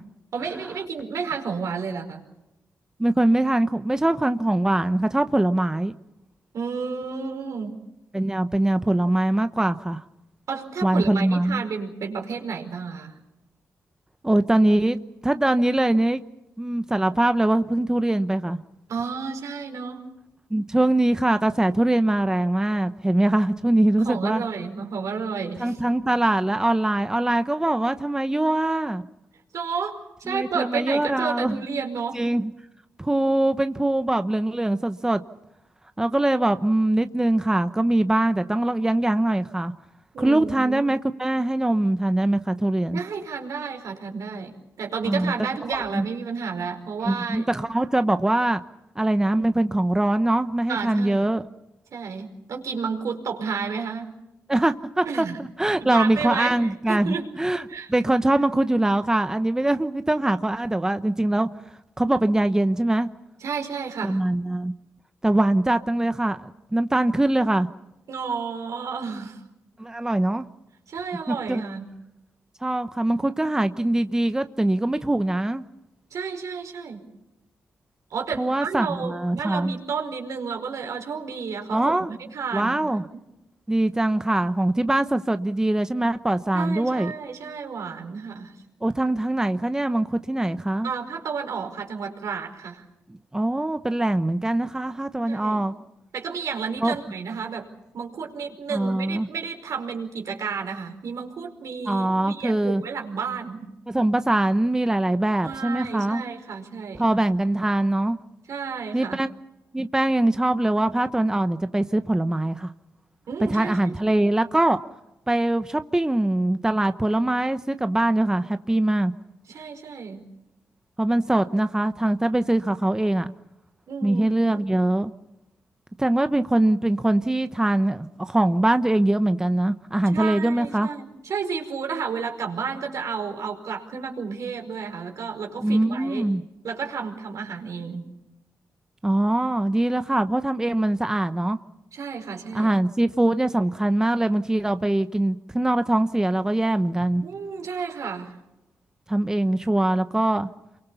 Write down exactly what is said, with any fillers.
อ๋อไม่ไม่ไม่กินไม่ทานของหวานเลยเหรอคะเป็นคนไม่ทานของไม่ชอบทานของหวานค่ะชอบผลไม้อืมเป็นแนวเป็นแนวผลไม้มากกว่าค่ะเอาถ้าหวาผลไม้นี่ผลไม้ทานเป็นเป็นประเภทไหนบ้างอะโอ้ยตอนนี้ถ้าตอนนี้เลยนี่อืมสารภาพเลยว่าเพิ่งทุเรียนไปค่ะอ๋อใช่เนาะช่วงนี้ค่ะกระแสทุเรียนมาแรงมากเห็นไหมคะช่วงนี้ขรู้สึกว่าองอร่อยของอร่อยทั้งทั้งตลาดและออนไลน์ออนไลน์ก็บอกว่าทำไมยั่วเนาะใช่ทำไมเธอเปิดไปไหนมายั่วเราก็เจอแต่ทุเรียนเนาะจริงภูเป็นภูแบบเหลืองเหลืองสดสดๆเราก็เลยแบบอืมนิดนึงค่ะก็มีบ้างแต่ต้องยั้งยั้งหน่อยค่ะอืคุณลูกทานได้ไหมมคุณแม่ให้นมทานได้ไหมคะทุเรียนได้ทานได้ค่ะทานได้แต่ตอนนี้อ๋อก็ทานได้ทุกอแต่ ย่างแล้วไม่มีปัญหาแล้วเพราะว่าแต่เขาจะบอกว่าอะไรนะมันเป็นของร้อนเนาะไม่ให้อ่าใช่ทานเยอะ ใช่ต้องกินมังคุดตบท้ายไหมคะ เรามีทานได้ไหม ข้ออ้างกันเป็นคนชอบมังคุดอยู่แล้วค่ะอันนี้ไม่ต้องไม่ต้องหาข้ออ้างแต่ว่าจริงๆแล้วเขาบอกเป็นยาเย็นใช่ไหมใช่ใช่ค่ะประมาณนั้นแต่หวานจัดจังเลยค่ะน้ำตาลขึ้นเลยค่ะงอมันอร่อยเนาะ ใช่อร่อย ก็ค่ะชอบค่ะมังคุดก็หากินดีๆก็แต่นี้ก็ไม่ถูกนะใช่ใช่ใช่อ๋อแต่เพราะว่าบ้านเราสั่งมาค่ะบ้านเรามีต้นนิดนึงเราก็เลยเอาโชคดีอะเขาอ๋อส่งมาให้ทานว้าวดีจังค่ะของที่บ้านสดๆดีๆเลยใช่ไหมปลอดสาใช่รด้วย ใช่ใช่หวานค่ะโอ้ทางทางไหนคะเนี่ยมังคุดที่ไหนคะอ่าภาคตะวันออกค่ะจังหวัดตราดค่ะอ๋อเป็นแหล่งเหมือนกันนะคะภาคตะวันใช่ออกแต่ก็มีอย่างละนิดโอ้ละหน่อยนะคะแบบมังคุดนิดนึอ๋งไม่ได้ไม่อได้ทำเป็นกิจการนะคะมีมังคุดมีอ๋อทุเรียคือนปลูกไว้หลังบ้านผสมผสานมีหลายๆแบบใช่ใช่ไหมคะใช่ค่ะใช่พอแบ่งกันทานเนาะใช่ค่ะนี่แป้งนี่แป้งยังชอบเลยว่าภาคตะวันออกเนี่ยจะไปซื้อผลไม้ค่ะอืไปทานมใช่ใช่ อาหารทะเลแล้วก็ไปช้อปปิ้งตลาดผลไม้ซื้อกลับบ้านด้วยค่ะแฮปปี้มากใช่ใช่เพราะมันสดนะคะทางถ้าไปซื้อของเขาเองอ่ะอืมีให้เลือกมเยอะ แสดงว่าเป็นคนเป็นคนที่ทานของบ้านตัวเองเยอะเหมือนกันนะอาหารใช่ทะเลด้วยไหมคะใช่ใช่ซีฟู้ดนะคะเวลากลับบ้านก็จะเอาเอากลับขึ้นมากรุงเทพด้วยค่ะแล้วก็แล้วก็อืฟิตไว้มแล้วก็ทำทำอาหารเองอ๋อดีแล้วค่ะเพราะทำเองมันสะอาดเนาะใช่ค่ะใช่อาหารซีฟู้ดเนี่ยสำคัญมากเลยบางทีเราไปกินข้างนอกแล้วท้องเสียเราก็แย่เหมือนกันอืมใช่ค่ะทำเองชัวร์แล้วก็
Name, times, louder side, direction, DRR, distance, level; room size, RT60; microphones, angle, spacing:
voice 1, 0.3-2.2 6.5-7.8 10.5-13.1 18.9-20.0 24.0-25.8 29.5-32.2 40.1-40.9 42.9-44.5 44.8-47.5 50.7-51.3 51.9-54.1 55.0-55.4 55.8-57.3 57.7-57.9 63.4-64.2 68.1-69.4 70.9-71.9 76.1-77.0 78.1-83.0 86.5-88.5 90.8-92.8 95.3-95.7 96.1-97.7 97.9-103.7 105.4-107.0 108.5-109.2 113.3-113.9 119.5-120.2 123.9-124.6 130.0-136.2 136.6-138.1 141.9-142.7 147.2-148.3, right 5 dB, 75° right, 4 dB, 4.9 m, -31 dB
voice 2, 3.0-6.0 8.1-10.0 10.8-11.6 14.2-16.2 16.6-18.6 20.5-24.4 25.6-29.1 30.3-31.6 32.1-32.5 33.0-35.2 36.0-39.7 40.2-43.0 45.0-45.3 45.7-46.0 47.0-48.6 49.0-51.4 54.5-57.6 57.9-61.5 62.0-63.1 64.0-64.7 65.2-67.7 69.8-70.5 71.3-71.6 72.6-75.6 78.4-79.8 81.7-82.1 82.5-83.0 83.7-87.1 88.8-90.9 93.3-95.7 96.8-96.9 98.7-99.3 101.9-102.8 103.9-106.2 107.0-108.2 108.9-109.3 109.7-112.7 113.5-114.8 115.3-119.1 121.0-123.3 124.0-125.1 126.0-130.9 135.6-136.4 139.0-141.6 142.5-147.2 149.1-150.5, right 1 dB, 10° right, 9 dB, 0.9 m, -22 dB
28.5 x 23.5 x 7.0 m, 0.91 s
cardioid pair, 95°, 5 cm